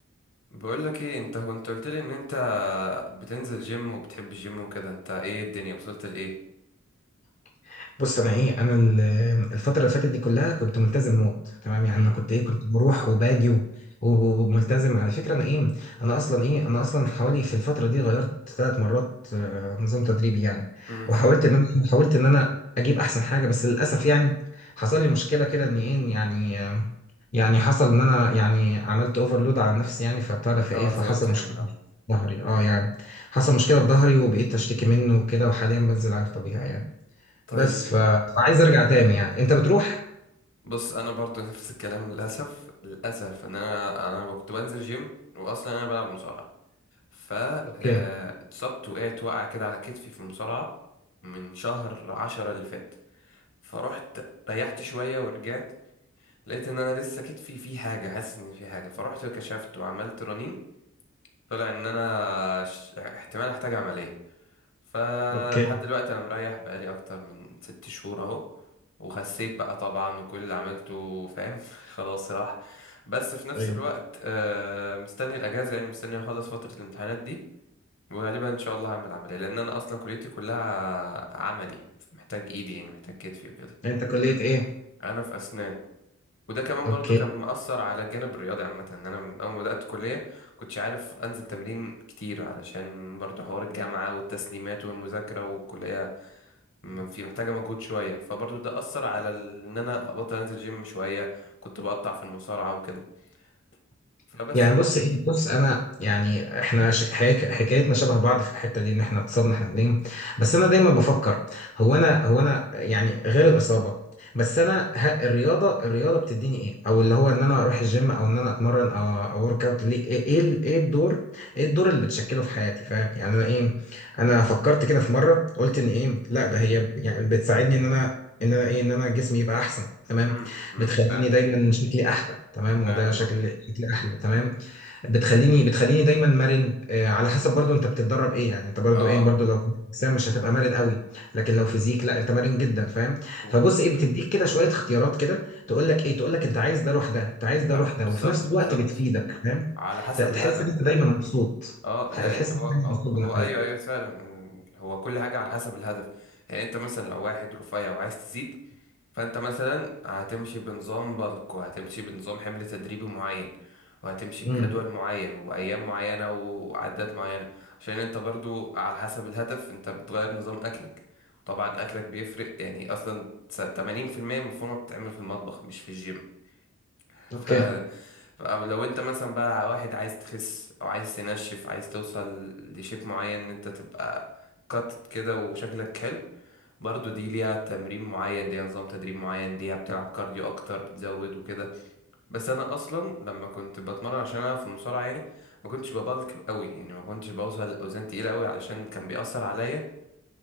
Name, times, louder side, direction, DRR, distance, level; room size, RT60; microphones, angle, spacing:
voice 1, 0.5-6.3 11.9-12.1 20.9-21.1 30.7-31.7 37.5-38.2 40.6-46.4 47.1-50.7 51.2-52.8 53.3-55.6 56.5-60.6 61.5-64.1 64.9-68.4 69.0-77.4 78.1-81.8 82.1-83.5 85.0-85.8 86.5-91.9 92.2-96.4 96.8-101.5 101.7-103.0 104.3-104.6 130.3-131.3 132.9-133.2 138.9-139.3 143.4-143.5 147.7-148.3 148.7-148.8 149.8-150.6 151.8-158.5 159.1-170.9 171.5-176.2 177.1-177.8 178.1-184.2 184.7-184.8 185.1-186.2 186.8-191.8 192.3-199.8, left 2 dB, 65° left, 3 dB, 1.3 m, -32 dB
voice 2, 7.7-11.3 11.6-13.6 14.0-26.9 27.3-31.4 32.1-36.8 37.5-40.0 47.8-48.0 65.3-65.7 73.6-73.8 83.8-84.7 86.9-87.2 104.5-128.1 128.4-149.7 150.2-151.7 152.1-153.5 164.4-164.7 177.3-177.7, left 1 dB, 35° left, 3 dB, 0.5 m, -23 dB
9.8 x 3.4 x 3.7 m, 0.81 s
head